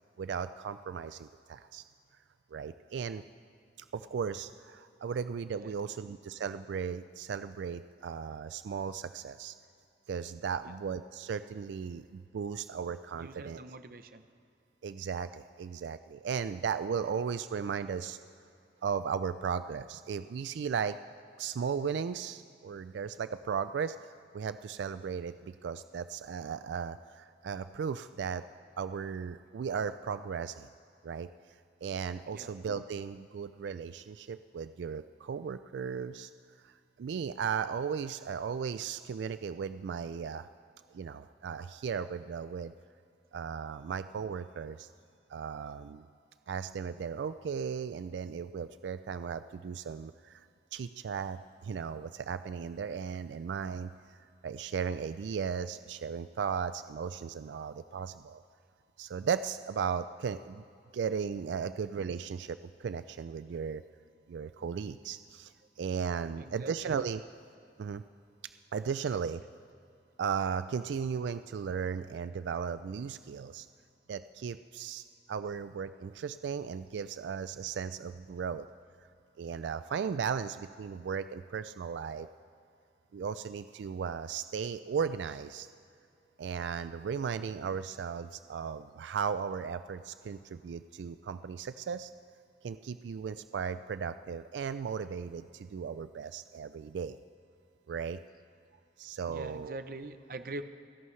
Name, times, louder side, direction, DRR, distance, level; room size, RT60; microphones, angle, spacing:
voice 1, 0.2-1.8 2.5-3.2 3.9-9.5 10.1-13.6 14.8-18.2 18.8-21.0 21.4-24.0 24.3-28.4 28.8-30.7 31.0-31.3 31.8-36.3 36.6-40.5 40.9-42.7 43.3-44.9 45.3-46.1 46.5-50.5 50.7-53.9 54.4-58.4 59.0-60.6 60.9-63.8 64.3-65.5 65.8-67.2 67.8-68.0 68.7-69.4 70.2-73.7 74.1-78.7 79.4-82.3 83.1-85.7 86.4-92.1 92.6-97.2 97.9-98.2 99.0-99.8, right 6 dB, 90° right, 12 dB, 0.3 m, -36 dB
voice 2, 13.1-14.2 32.3-32.5 64.6-64.7 66.4-67.0 99.3-100.6, right 2 dB, 50° right, 10 dB, 0.6 m, -44 dB
29.5 x 11.0 x 3.2 m, 2.5 s
head